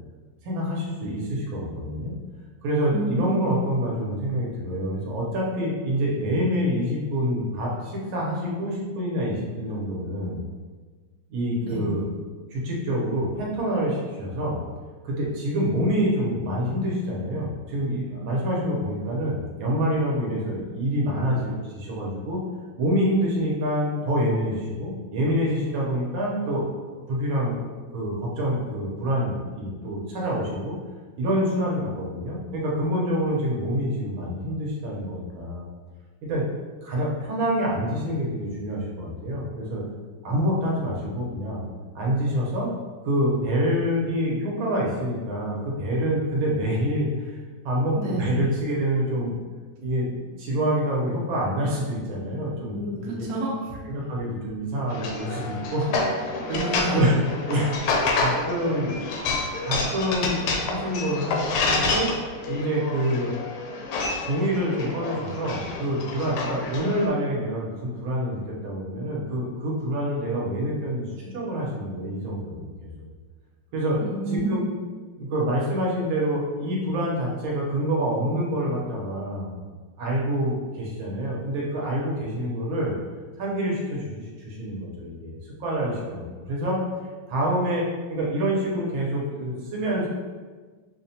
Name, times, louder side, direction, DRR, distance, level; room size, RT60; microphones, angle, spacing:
voice 1, 0.4-2.1 2.6-10.4 11.3-12.0 12.5-14.6 15.0-22.4 22.8-26.6 27.1-30.8 31.2-35.7 36.2-36.4 36.8-39.8 40.2-41.6 41.9-42.7 43.0-47.4 47.6-49.3 49.8-50.1 50.4-53.2 53.9-57.2 57.5-57.7 58.2-58.9 59.6-62.1 62.5-63.3 64.2-72.9 73.7-74.0 74.5-74.6 75.2-79.6 80.0-82.9 83.4-86.8 87.3-87.8 88.1-90.1, equal, 75° right, -3 dB, 1.5 m, -26 dB
voice 2, 2.9-3.6 11.6-11.8 48.0-48.2 52.7-53.8 56.3-57.1 74.0-74.7, right 2 dB, 60° right, -5 dB, 1.0 m, -29 dB
sound 1, 54.9-67.1, left 3 dB, 85° left, 1.4 m, -28 dB
5.3 x 2.1 x 2.7 m, 1.4 s
omnidirectional pair, 2.3 m